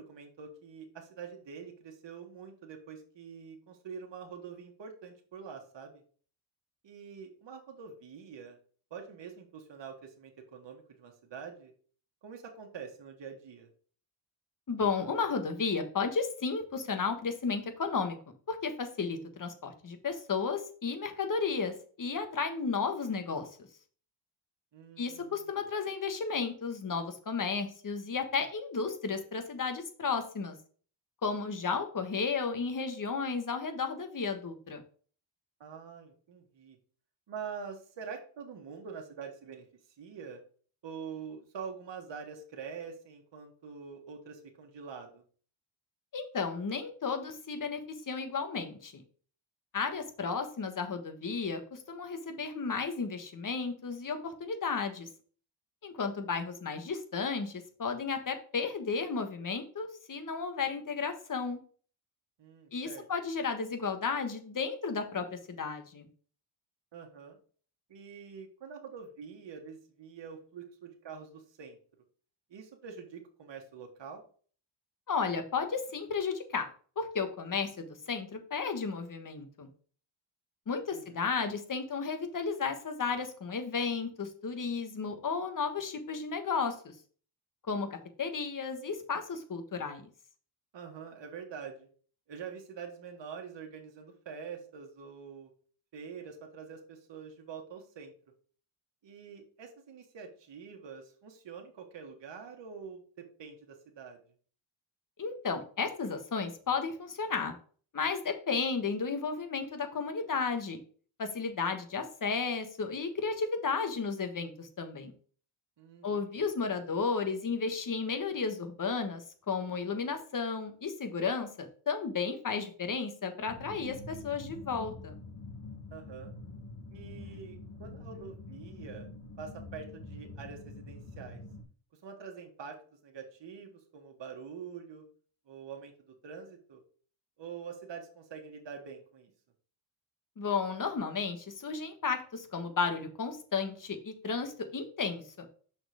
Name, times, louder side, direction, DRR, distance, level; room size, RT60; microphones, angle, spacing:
voice 1, 0.0-6.0 6.8-8.5 8.9-11.7 12.2-13.7 24.7-25.4 35.6-36.8 37.3-39.7 40.0-40.4 40.8-45.2 62.4-63.0 66.9-67.4 67.9-71.8 72.5-74.2 80.9-81.2 90.7-91.9 92.3-95.5 95.9-98.1 99.0-104.2 115.8-116.5 125.9-126.3 126.9-129.1 129.4-131.4 132.0-132.8 133.0-135.0 135.5-135.9 136.2-136.8 137.4-139.3, right 6 dB, 55° right, 3 dB, 1.6 m, -45 dB
voice 2, 14.7-18.2 18.5-23.5 25.0-30.5 31.2-34.8 46.1-47.8 48.1-49.0 49.7-55.1 55.8-61.6 62.7-66.0 75.1-76.7 77.0-79.7 80.7-86.7 87.6-90.1 105.2-107.5 107.9-110.8 111.2-115.1 116.0-125.1 140.4-145.5, left 5 dB, 40° left, 7 dB, 1.4 m, -33 dB
sound 1, 123.4-131.6, left 2 dB, 55° left, 1.6 m, -46 dB
6.0 x 4.3 x 4.8 m, 0.43 s
cardioid pair, 85°, 50 cm